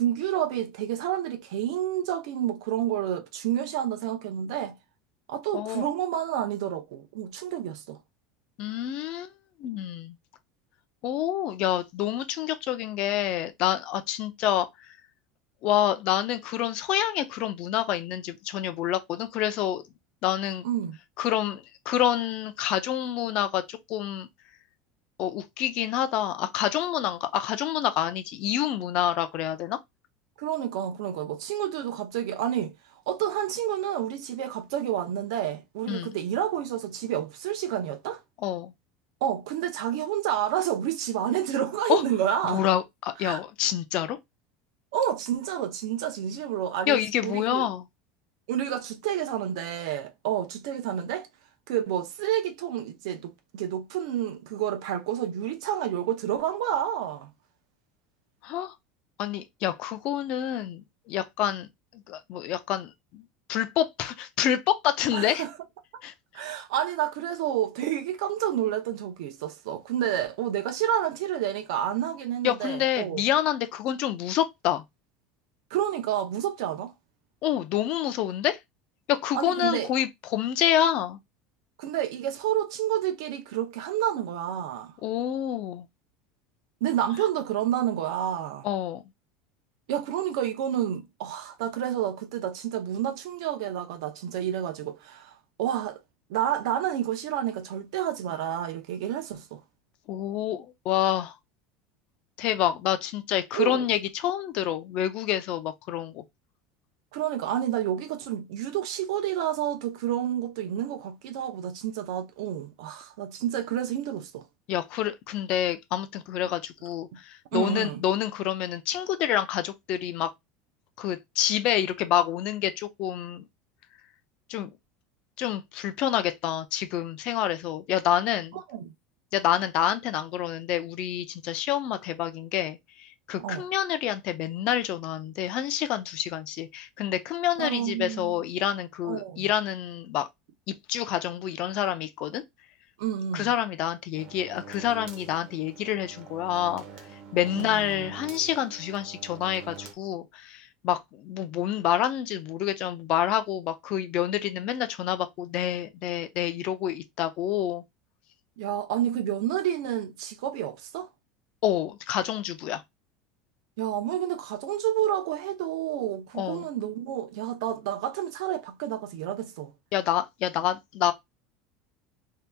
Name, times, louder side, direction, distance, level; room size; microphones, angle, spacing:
voice 1, 0.0-4.7 5.3-8.0 20.6-21.0 30.4-32.7 33.1-38.2 39.2-42.6 43.2-43.4 44.9-47.7 48.5-51.3 51.7-57.3 65.1-65.5 66.3-73.2 75.7-76.9 79.3-79.9 81.8-84.9 86.8-88.7 89.9-96.0 96.3-99.6 103.5-103.9 107.1-114.4 117.5-118.0 128.5-128.9 133.4-133.6 137.6-138.4 139.1-139.5 143.0-143.5 147.5-147.9 158.6-161.1 163.8-169.7, right 11 dB, 75° right, 0.6 m, -29 dB
voice 2, 5.5-5.9 8.6-9.3 9.6-10.2 11.0-15.0 15.6-19.8 20.2-20.6 21.2-24.3 25.2-29.8 35.9-36.2 38.4-38.7 41.9-42.0 42.4-44.2 46.9-47.8 58.4-58.7 59.2-63.2 63.5-65.4 66.0-66.5 72.4-74.8 77.4-78.6 79.1-81.2 85.0-85.9 88.6-89.0 100.1-101.3 102.4-106.2 114.7-120.3 121.0-123.5 124.5-124.7 125.4-128.6 129.3-140.3 140.7-142.4 143.3-146.8 147.3-157.8 161.6-162.8 166.3-166.7 169.9-171.1, left 11 dB, 40° left, 0.4 m, -28 dB
sound 1, 144.1-149.9, right 6 dB, 30° right, 0.6 m, -45 dB
2.7 x 2.2 x 3.3 m
cardioid pair, 180°, 3 cm